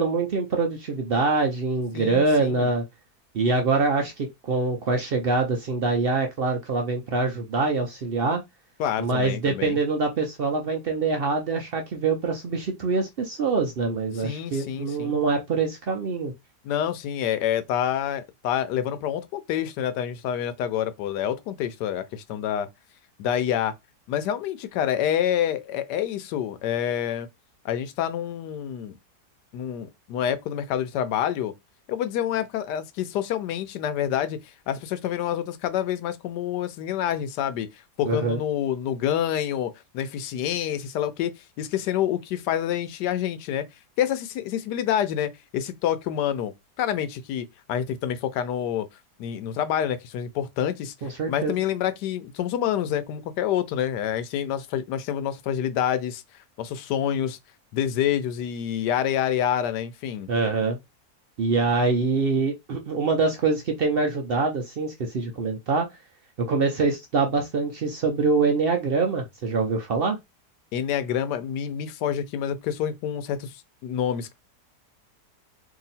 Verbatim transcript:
muito em produtividade, em Sim, sim. grana, e agora acho que com, com a chegada assim da I A, é claro que ela vem para ajudar e auxiliar, Claro, mas também, também. dependendo da pessoa, ela vai entender errado e achar que veio para substituir as pessoas, né? Mas acho Sim, que sim, não sim. não é por esse caminho. Não, sim, é, é tá, tá levando para outro contexto, né? Até a gente tá vendo até agora, pô. É outro contexto a questão da, da I A. Mas realmente, cara, é, é, é isso. É, a gente tá num, num, numa época do mercado de trabalho. Eu vou dizer uma época as que socialmente, na verdade, as pessoas estão vendo as outras cada vez mais como essas engrenagens, sabe? Focando Aham. no, no ganho, na eficiência, sei lá o quê, e esquecendo o que faz a gente a gente, né? Tem essa sensi- sensibilidade, né? Esse toque humano. Claramente que a gente tem que também focar no, ni- no trabalho, né? Questões importantes, Com mas também certeza. lembrar que somos humanos, né? Como qualquer outro, né? A gente tem nossas, fra- nós temos nossas fragilidades, nossos sonhos, desejos e yara, yara, yara, né? Enfim. Aham. E aí, uma das coisas que tem me ajudado, assim, esqueci de comentar, eu comecei a estudar bastante sobre o enneagrama. Você já ouviu falar? Enneagrama me, me foge aqui, mas é porque eu sou com certos nomes.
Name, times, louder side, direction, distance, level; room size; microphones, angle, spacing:
voice 1, 0.0-2.8 3.3-8.4 9.0-16.3 38.0-38.4 51.0-51.6 60.3-60.8 61.4-65.9 66.4-70.2, right 4 dB, 80° right, 0.5 m, -24 dB
voice 2, 1.9-2.7 8.8-9.8 14.2-15.2 16.6-22.7 23.2-23.7 24.1-27.3 27.6-28.9 29.5-31.5 31.9-37.7 38.0-41.3 41.6-43.6 44.0-46.5 46.8-48.9 49.2-50.9 51.3-56.2 56.6-57.4 57.7-60.3 70.7-74.3, left 10 dB, 80° left, 1.2 m, -27 dB
2.9 x 2.7 x 4.0 m
omnidirectional pair, 1.8 m